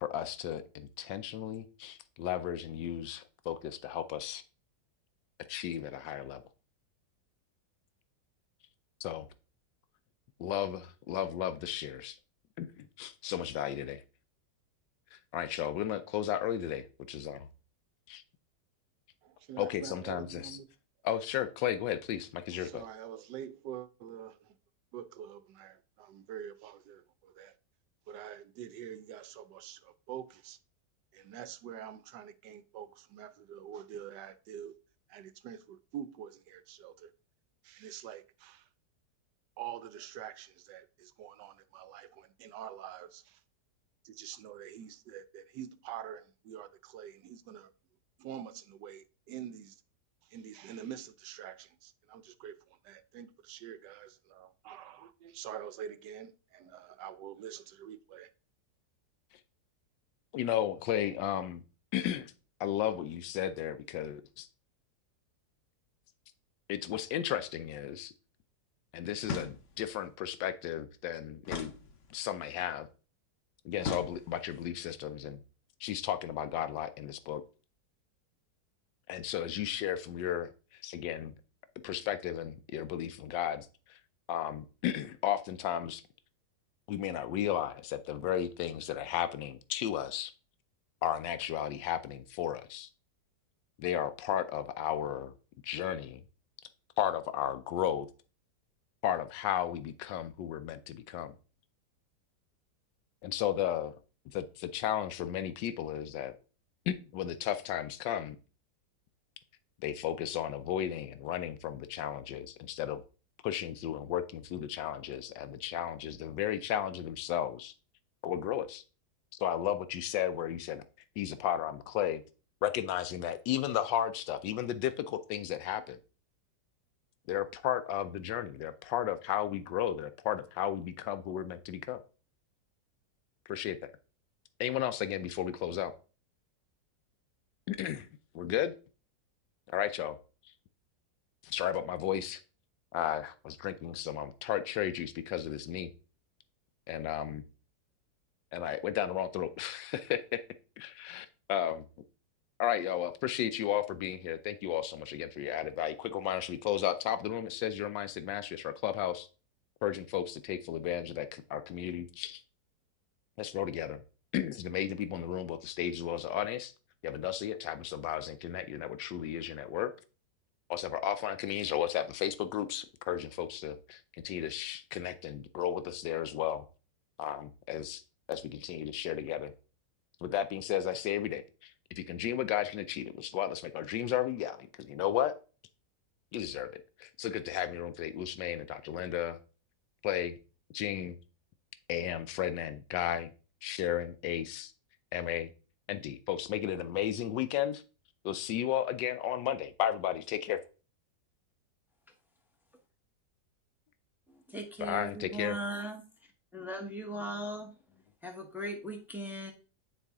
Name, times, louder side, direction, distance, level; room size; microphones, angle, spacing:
voice 1, 0.0-4.4 5.5-6.4 9.0-9.2 10.4-12.2 12.6-14.0 15.1-17.5 18.1-18.2 19.6-20.4 21.0-22.8 60.3-61.6 61.9-62.3 62.6-64.5 66.7-68.1 68.9-71.7 72.1-72.9 73.6-75.4 75.8-77.4 79.1-81.3 81.8-84.0 84.3-86.0 86.9-90.3 91.0-92.9 93.8-95.3 95.6-96.2 97.0-98.1 99.0-101.3 103.2-103.9 104.3-106.4 106.9-108.4 109.8-113.0 113.4-117.7 118.2-118.8 119.4-120.8 121.2-122.2 122.6-126.0 127.3-132.0 133.5-133.8 134.6-135.9 137.7-138.1 138.3-138.7 139.7-140.2 141.4-142.4 142.9-145.9 146.9-147.4 148.5-150.4 150.8-151.9 152.6-159.3 159.8-162.4 163.4-164.0 164.3-166.7 167.0-169.9 170.7-176.6 177.2-178.0 178.3-179.5 180.2-185.3 186.3-189.4 190.0-190.3 190.7-191.2 191.9-193.3 193.6-194.7 195.1-195.5 195.9-197.8 198.2-200.6 204.8-205.6, left 11 dB, 85° left, 1.3 m, -34 dB
voice 2, 19.2-20.7 22.5-24.6 24.9-27.5 28.1-30.6 31.1-34.8 35.1-37.1 37.6-38.7 39.6-43.4 44.0-47.7 48.2-49.8 50.2-58.3, right 10 dB, 80° right, 1.2 m, -46 dB
sound 1, 69.2-70.0 71.4-72.4 73.8-74.6, left 5 dB, 55° left, 0.9 m, -39 dB
voice 3, 204.3-206.0 206.5-207.7 208.2-209.5, right 1 dB, ahead, 0.5 m, -38 dB
9.3 x 4.1 x 3.5 m
omnidirectional pair, 1.9 m